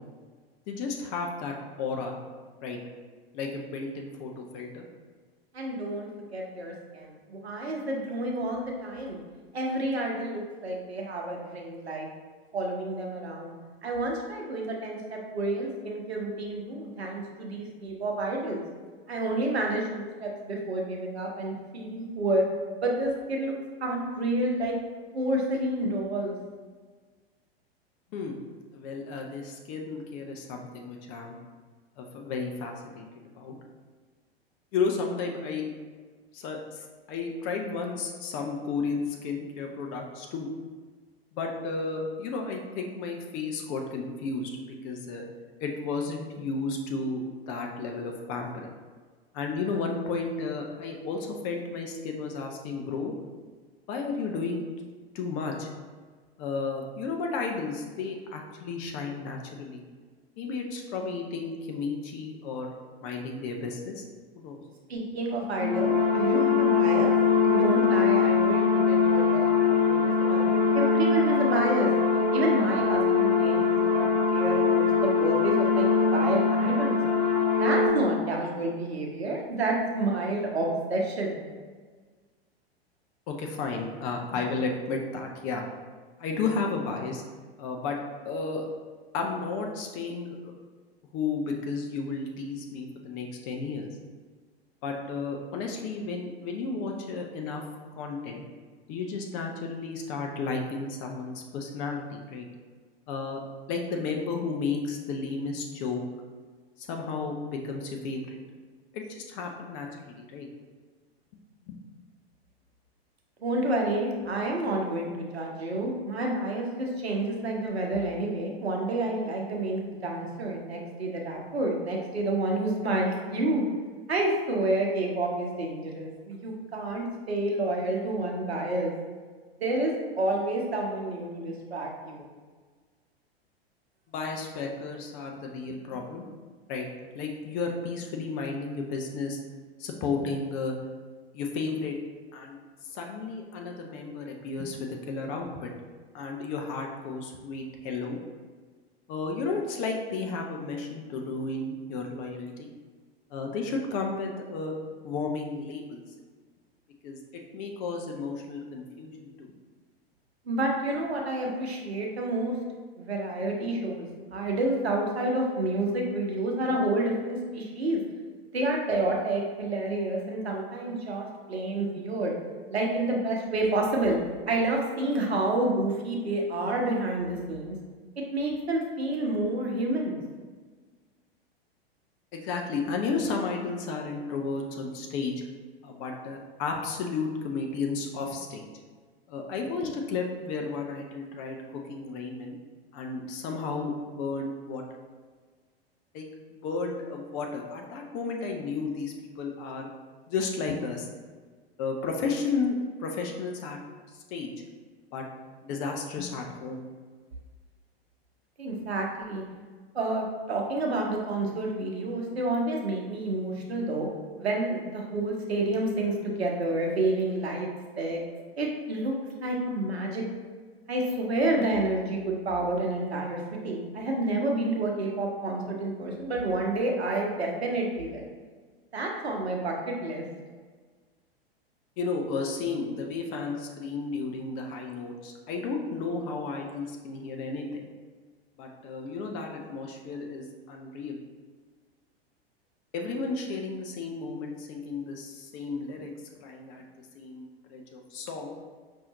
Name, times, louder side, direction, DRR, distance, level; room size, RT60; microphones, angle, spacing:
voice 1, 0.7-2.2 2.6-2.8 3.3-4.8 28.1-28.4 28.7-31.4 32.0-33.1 33.4-33.6 34.7-35.7 36.3-40.5 41.3-44.5 44.8-45.2 45.6-48.7 49.3-53.1 53.9-54.6 55.1-55.7 56.4-59.8 60.4-62.7 63.0-64.0 64.4-64.6 83.3-85.6 86.2-87.2 87.6-88.0 88.2-88.7 89.1-90.5 91.1-93.9 94.8-97.6 98.0-98.4 98.9-102.5 103.1-103.4 103.7-106.0 106.8-108.4 108.9-110.5 111.7-111.8 134.1-136.3 136.7-136.9 137.1-139.4 139.8-140.8 141.3-142.0 142.3-142.6 142.9-145.7 146.1-148.2 149.1-152.7 153.3-154.7 155.0-156.0 157.0-159.5 182.3-185.3 185.8-188.7 189.3-192.6 192.9-194.8 196.1-196.3 196.6-199.9 200.3-201.1 201.8-203.8 204.3-204.5 205.1-205.3 205.6-206.9 232.0-237.8 238.6-241.2 242.9-246.1 246.4-246.8 247.1-248.6, left 4 dB, 25° left, 2 dB, 0.4 m, -33 dB
voice 2, 5.5-9.2 9.5-12.1 12.5-13.6 13.8-18.6 19.1-22.4 22.8-23.6 23.8-24.7 25.1-26.3 64.9-67.1 67.4-71.9 72.3-74.1 74.3-77.0 77.6-81.4 113.4-123.6 124.1-128.9 129.6-132.2 160.5-162.5 163.0-168.0 168.5-172.3 172.7-174.2 174.5-177.8 178.3-180.2 208.6-209.4 209.9-214.1 214.4-217.7 218.0-218.2 218.6-219.1 219.4-220.2 220.9-228.3 228.9-230.2, right 2 dB, 80° right, 0 dB, 0.8 m, -29 dB
sound 1, 65.6-77.9, left 5 dB, 80° left, 0.9 m, -23 dB
5.4 x 2.6 x 2.9 m, 1.5 s
figure-of-eight pair, 95°, 32 cm